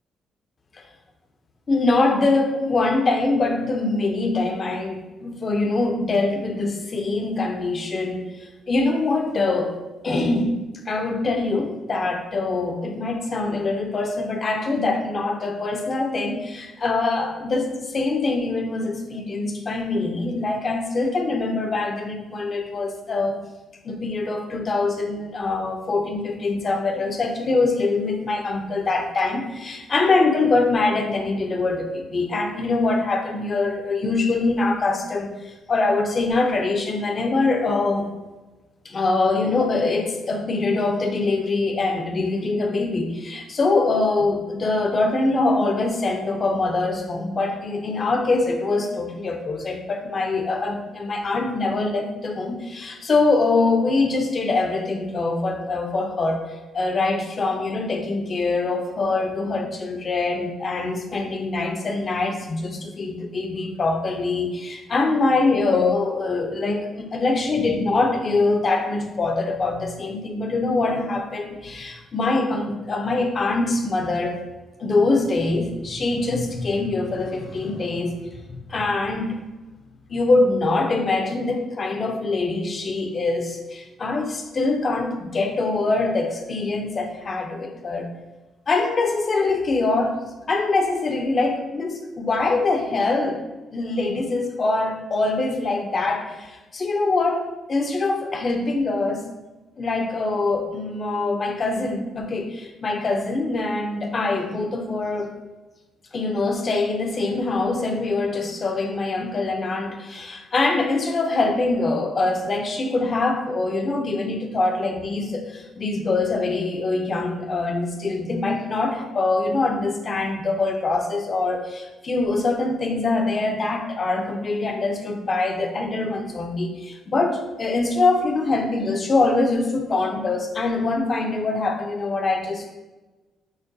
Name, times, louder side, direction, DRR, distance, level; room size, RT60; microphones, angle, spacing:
voice 1, 1.7-9.7 10.0-23.4 23.8-38.1 38.8-74.4 74.8-78.2 78.5-79.4 80.1-88.1 88.7-90.2 90.5-93.4 93.7-99.3 99.8-105.3 106.1-132.8, left 3 dB, 40° left, 4 dB, 0.6 m, -23 dB
6.3 x 2.2 x 2.6 m, 1.2 s
cardioid pair, 90°, 0 cm